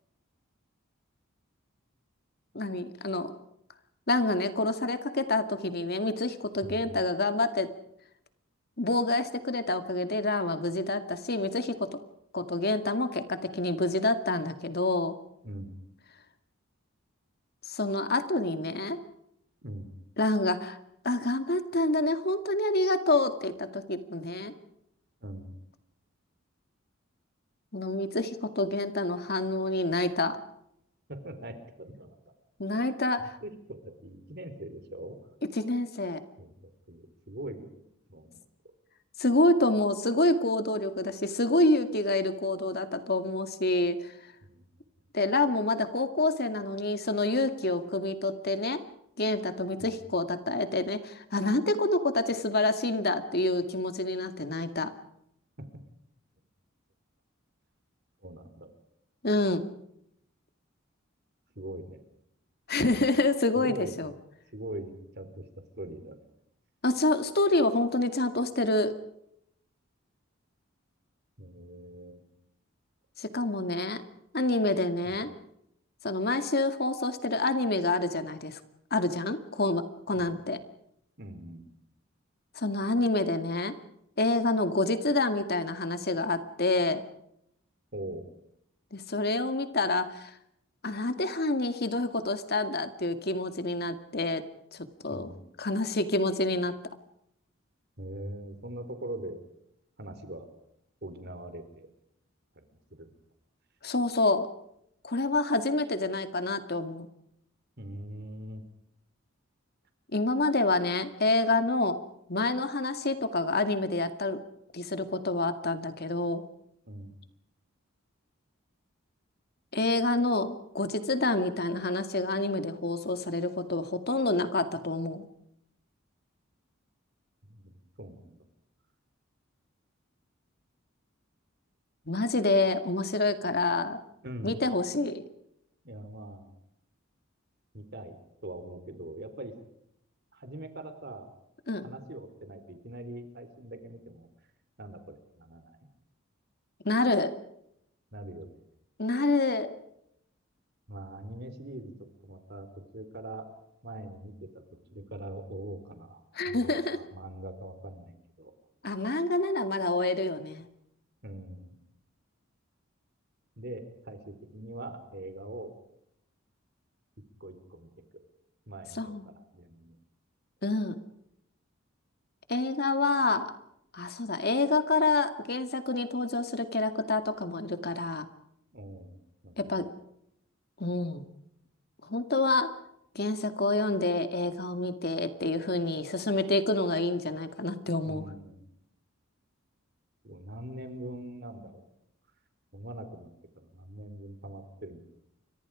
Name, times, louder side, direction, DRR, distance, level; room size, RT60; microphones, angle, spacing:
voice 1, 2.5-3.3 4.1-7.7 8.8-11.9 12.3-15.1 17.7-19.0 20.2-20.8 21.0-24.5 27.7-30.4 32.6-33.4 35.6-36.2 39.2-44.1 45.1-48.8 49.2-54.9 59.2-59.7 62.7-64.1 66.8-68.9 73.2-74.0 74.3-75.3 76.0-78.6 78.9-80.6 82.6-83.7 84.2-87.0 88.9-90.3 90.8-94.4 94.7-95.3 95.6-96.7 103.8-104.5 105.0-107.1 110.1-112.0 112.3-114.4 114.7-116.4 119.7-125.2 132.1-134.0 134.4-135.2 141.7-141.9 146.8-147.3 149.0-149.7 156.4-157.0 158.8-160.7 169.0-169.2 170.6-171.0 172.5-173.5 173.9-178.3 179.6-179.9 180.8-181.3 182.0-182.7 183.2-188.3, left 2 dB, 50° left, 10 dB, 2.1 m, -27 dB
voice 2, 15.4-15.8 19.6-19.9 25.2-25.6 31.1-32.2 33.2-35.2 36.4-37.8 38.1-38.3 44.4-44.6 49.8-50.0 58.2-58.7 61.6-62.0 63.5-64.0 64.5-65.3 65.8-66.3 71.4-72.2 75.0-75.2 80.1-80.4 81.2-81.7 87.9-88.2 95.1-95.4 98.0-99.4 100.0-100.5 101.0-101.9 102.6-102.7 102.9-103.1 107.8-108.6 116.9-117.1 127.4-128.4 134.2-134.6 135.8-136.5 137.7-138.2 138.4-139.5 140.3-141.3 141.8-144.3 144.8-145.8 148.1-148.6 150.9-151.9 152.2-152.7 152.9-153.5 153.8-154.6 154.9-158.5 161.2-161.8 163.6-165.7 167.4-167.9 168.7-170.0 178.7-179.2 179.4-179.8 188.0-188.6 190.2-191.8 192.7-193.3 193.6-195.0, right 1 dB, 55° right, 9 dB, 4.1 m, -42 dB
30.0 x 24.5 x 5.0 m, 0.76 s
head